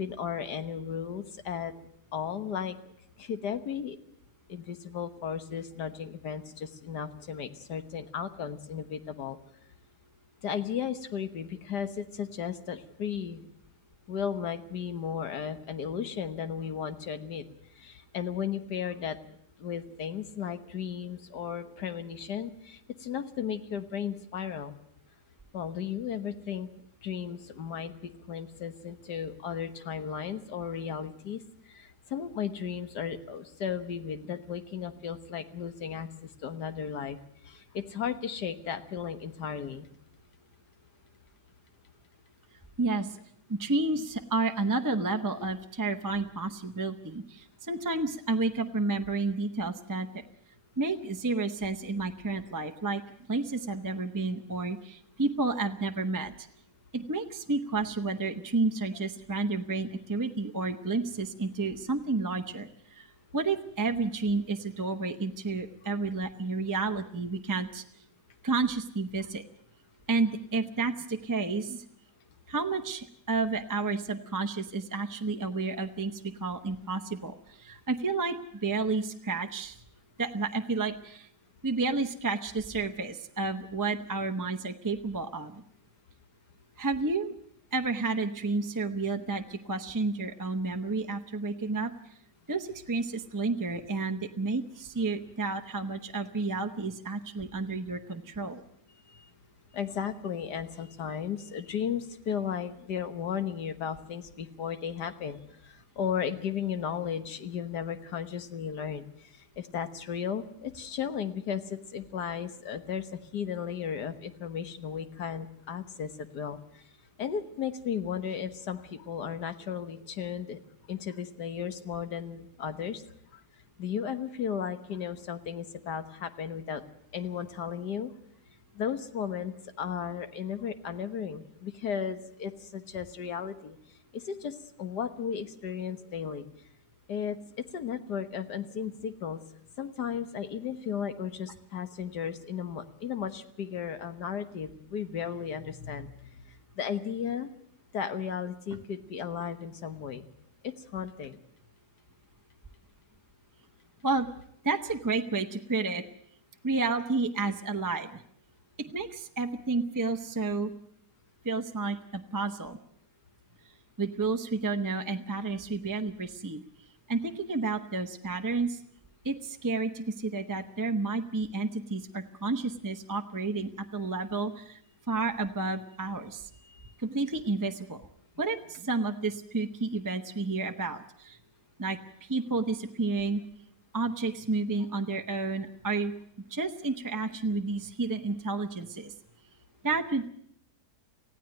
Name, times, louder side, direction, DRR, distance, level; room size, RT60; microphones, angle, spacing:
voice 1, 0.0-1.7 2.1-2.8 3.2-4.0 4.5-9.4 10.4-13.5 14.1-17.5 17.8-19.2 19.6-24.8 25.5-26.7 27.0-37.2 37.4-39.9 99.1-99.3 99.7-116.8 117.2-120.6 120.9-123.0 123.3-123.4 123.8-126.8 127.1-128.1 128.7-133.8 134.1-136.5 137.1-139.4 139.8-147.5 147.9-150.3 150.6-151.4 176.6-176.9, left 8 dB, 80° left, 10 dB, 1.8 m, -35 dB
voice 2, 42.8-43.2 43.5-50.1 50.8-53.0 53.3-56.3 56.9-62.7 63.0-63.1 63.3-67.8 68.4-69.4 70.1-71.8 72.5-76.1 76.4-78.3 78.6-79.7 80.2-81.3 81.6-85.6 86.8-87.3 87.7-91.9 92.5-98.6 154.0-154.3 154.6-156.0 156.6-158.2 158.9-160.7 161.4-162.8 164.0-166.6 167.1-168.8 169.2-174.8 175.1-176.5 177.0-178.0 178.4-181.4 181.8-182.0 182.3-183.4 183.9-186.1 186.5-189.1 189.8-190.3, right 3 dB, 20° right, 6 dB, 0.5 m, -31 dB
19.0 x 15.0 x 9.1 m, 0.68 s
omnidirectional pair, 1.8 m